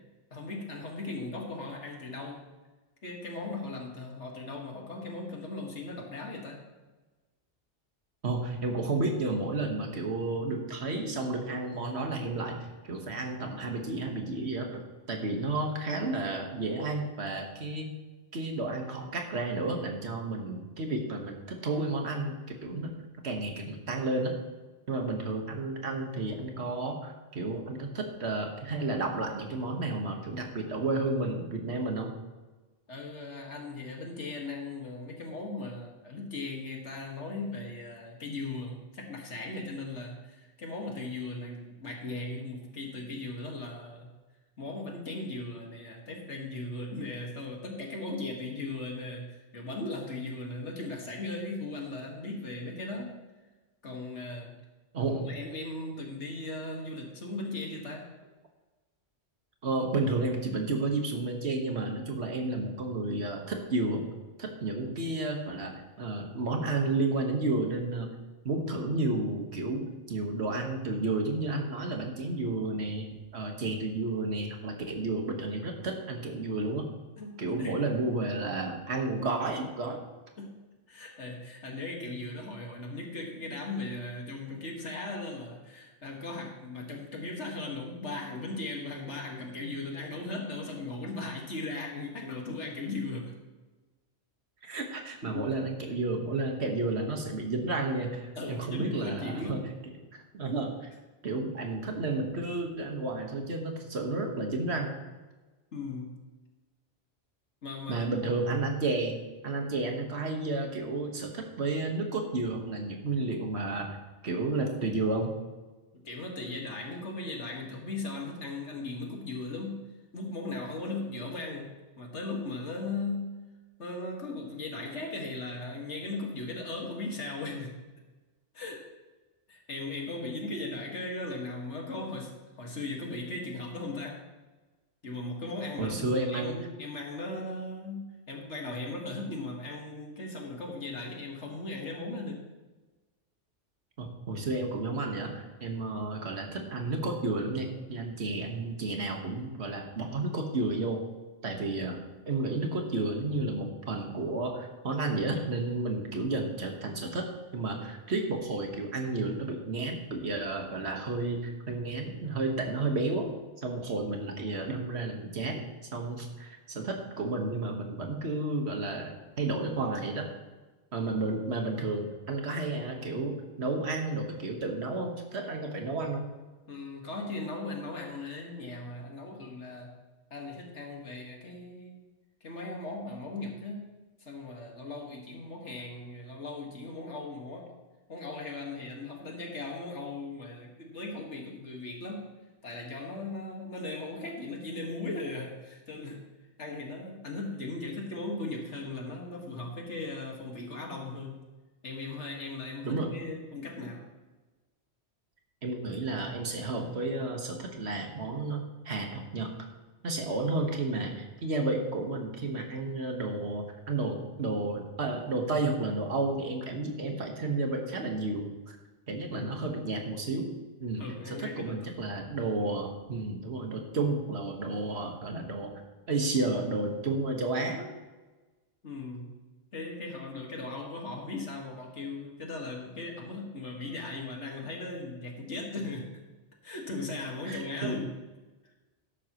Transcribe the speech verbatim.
Không biết anh không biết cái nguồn gốc của họ ăn từ đâu, cái cái món mà họ làm từ, họ từ đâu mà họ có cái món cơm tấm Long Xuyên nó độc đáo vậy ta? Ồ, em cũng không biết nhưng mà mỗi lần mà kiểu được thấy xong được ăn món đó là em lại kiểu phải ăn tầm hai ba chỉ hai ba chỉ gì đó, tại vì nó khá là dễ ăn và cái cái đồ ăn họ cắt ra nữa làm cho mình cái việc mà mình thích thú với món ăn kiểu nó, nó càng ngày càng tăng lên đó. Nhưng mà bình thường anh ăn thì anh có kiểu anh có thích ờ, hay là đọc lại những cái món nào mà kiểu đặc biệt ở quê hương mình Việt Nam mình không? Ở ờ, anh thì ở Bến Tre anh ăn mấy cái món mà ở Bến Tre người ta nói về ờ, cây dừa chắc đặc sản này, cho nên là cái món mà từ dừa này bạc ngàn một cây từ cây dừa đó là món bánh tráng dừa nè, tép rang dừa nè, xong rồi tất cả các món chè từ dừa nè, rồi bánh làm từ dừa nè, nói chung đặc sản ở cái khu anh là anh biết về mấy cái đó. Còn ờ, Ồ, mà em em từng đi ờ, du lịch xuống Bến Tre chưa ta? Ờ, bình thường em chỉ vẫn chưa có dịp xuống Bến Tre nhưng mà nói chung là em là một con người ờ, thích dừa, thích những cái ờ, gọi là ờ, món ăn liên quan đến dừa nên ờ, muốn thử nhiều kiểu nhiều đồ ăn từ dừa giống như anh nói là bánh tráng dừa nè, uh, chè từ dừa nè hoặc là kẹo dừa. Bình thường em rất thích ăn kẹo dừa luôn á, kiểu mỗi lần mua về là ăn một gói một gói. Ê, anh nhớ cái kẹo dừa đó hồi hồi năm nhất cái, cái đám mà ờ, trong trong ký túc xá đó là là có thằng mà trong trong ký túc xá hơn là ba thằng bánh tre, ba thằng ba thằng cầm kẹo dừa lên ăn đâu hết đâu, xong ngồi bánh bài chia ra ăn, ăn đồ thua ăn kẹo dừa. Mà mỗi lần ăn kẹo dừa mỗi lần ăn kẹo dừa là nó sẽ bị dính răng nha, em Ừ, không biết dính khó là chịu lắm. Ờ, kiểu anh thích nên mình cứ ăn hoài thôi chứ nó thật sự nó rất là dính răng. Ừ. mà mà Mà bình thường anh ăn chè anh ăn chè anh có hay ờ, kiểu sở thích với nước cốt dừa hoặc là những nguyên liệu mà kiểu làm từ dừa không? kiểu nó tùy giai đoạn, nó có cái giai đoạn mình không biết sao anh thích ăn, anh ghiền nước cốt dừa lắm, múc món nào không có nước cốt dừa không ăn, mà tới lúc mà nó nó, nó có một giai đoạn khác thì là nghe cái nước cốt dừa cái nó ớn không biết sao. em em có bị dính cái giai đoạn cái, cái lần nào mà có hồi, hồi xưa giờ có bị cái trường hợp đó không ta? Dù mà một cái món ăn mà Hồi xưa em ăn em em ăn nó, em ban đầu em rất là thích nhưng mà ăn cái xong rồi có một giai đoạn cái em không muốn ăn cái món đó nữa. ờ, hồi xưa em cũng giống anh vậy á. Em ờ, gọi là thích ăn nước cốt dừa lắm nha, đi ăn chè ăn chè nào cũng gọi là bỏ nước cốt dừa vô, tại vì ờ, em nghĩ nước cốt dừa nó như là một phần của món ăn vậy á nên mình kiểu dần trở thành sở thích. Nhưng mà riết một hồi kiểu ăn nhiều nó bị ngán, bị ờ, gọi là hơi hơi ngán, hơi tại nó hơi béo á. Xong một hồi mình lại ờ, đâm ra là mình chán, xong sở thích của mình nhưng mà mình vẫn cứ gọi là thay đổi hoài đó. Ờ, mà mình mà bình thường anh có hay à, kiểu nấu ăn rồi cái kiểu tự nấu không? Thích anh có phải nấu ăn không? Ừ, có chứ, anh nấu anh nấu ăn ở nhà, mà anh nấu thường là anh thì thích ăn về cái cái mấy món mà món Nhật á, xong rồi lâu lâu thì chuyển qua món Hàn, rồi lâu lâu thì chuyển qua món Âu nữa. Món Âu theo anh thì anh không đánh giá cao món Âu mà với khẩu vị của người Việt lắm, tại là do nó nó, nó nêm không khác gì, nó chỉ nêm muối thôi à, cho nên ăn thì nó anh thích vẫn vẫn thích cái món của Nhật hơn, là nó nó phù hợp với cái ờ, phong vị của Á Đông hơn. Em em hơi em là em thích Đúng rồi, cái phong cách nào? em nghĩ là em sẽ hợp với ờ, sở thích là món Hàn hoặc Nhật. Nó sẽ ổn hơn khi mà cái gia vị của mình khi mà ăn ờ, đồ ăn đồ đồ ờ, đồ Tây hoặc là đồ Âu thì em cảm giác em phải thêm gia vị khá là nhiều, cảm giác là nó hơi bị nhạt một xíu. Ừ. Ừ, Sở em thích biết của cái mình đó. chắc là đồ ừ, đúng rồi, đồ Trung hoặc là đồ ờ, gọi là đồ Asia, đồ Trung ờ, châu Á. Ừ. cái cái họ đồ cái đồ Âu của họ không biết sao mà họ kêu cái đó là một cái ẩm thực mà vĩ đại, mà đang thấy nó nhạt chết. Thù xa món châu Á luôn.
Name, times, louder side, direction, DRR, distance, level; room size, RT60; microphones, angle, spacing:
voice 1, 0.3-2.5 3.0-6.6 32.9-44.1 44.6-53.1 53.8-54.5 55.2-58.1 77.2-77.8 80.4-80.6 80.9-93.3 95.2-95.4 98.4-99.7 105.7-106.2 107.6-108.1 116.0-119.8 120.1-123.3 123.8-127.8 128.5-128.9 129.5-134.2 135.0-142.4 176.7-179.9 180.3-182.0 182.4-183.9 184.2-187.7 188.1-192.3 192.6-196.2 196.6-201.4 201.8-204.1 219.3-219.6 220.9-221.9 228.8-229.3 229.7-236.2 236.6-238.1, left 2 dB, 80° left, 1 dB, 2.1 m, -38 dB
voice 2, 8.2-12.6 12.8-14.8 15.1-17.9 18.3-22.9 23.2-24.3 24.9-32.1 54.9-55.3 59.6-64.0 64.4-68.1 68.4-73.1 73.3-76.9 77.4-80.0 94.6-99.6 100.3-100.9 101.2-105.0 107.9-109.2 109.4-114.0 114.2-115.3 135.8-136.6 144.0-151.0 151.4-163.3 163.6-165.7 165.9-170.3 170.9-176.3 202.8-203.1 205.6-209.5 210.0-218.8 219.1-225.7 226.1-227.9 237.5-238.0, right 2 dB, 65° right, 2 dB, 1.7 m, -32 dB
13.0 x 11.0 x 3.1 m, 1.2 s
omnidirectional pair, 1.2 m